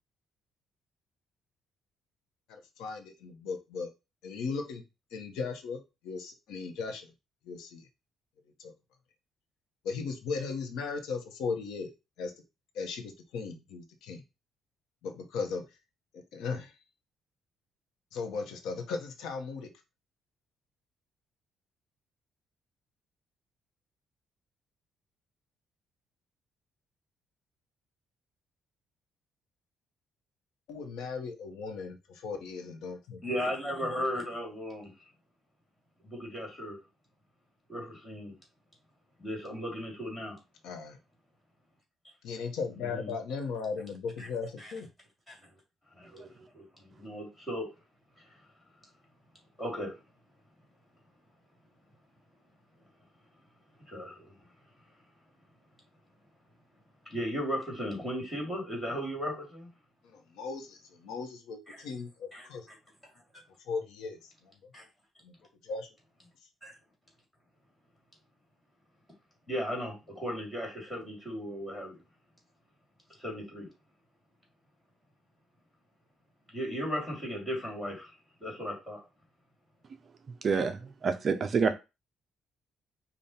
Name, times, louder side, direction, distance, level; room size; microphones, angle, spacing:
voice 1, 2.5-3.9 4.2-4.8 5.1-7.1 7.4-7.9 8.6-8.7 9.8-11.9 12.2-12.3 12.7-14.2 15.0-15.6 16.1-16.7 18.1-19.7 30.7-33.2 40.6-41.0 42.2-44.9 60.0-62.7 63.7-64.5 65.2-65.3 65.6-65.9, left 5 dB, 90° left, 0.9 m, -37 dB
voice 2, 33.2-34.9 36.0-36.8 37.7-38.3 39.2-40.4 42.8-43.1 44.2-44.3 45.3-45.4 46.0-46.3 46.5-47.7 49.6-49.9 53.9-54.3 57.1-59.7 61.7-61.8 62.3-62.5 64.7-64.8 66.6-66.7 69.5-72.0 73.2-73.7 76.5-78.1 78.4-79.0, equal, 10° left, 2.1 m, -36 dB
voice 3, 80.4-81.7, right 5 dB, 35° right, 0.4 m, -27 dB
5.2 x 2.3 x 4.2 m
cardioid pair, 160°, 0 cm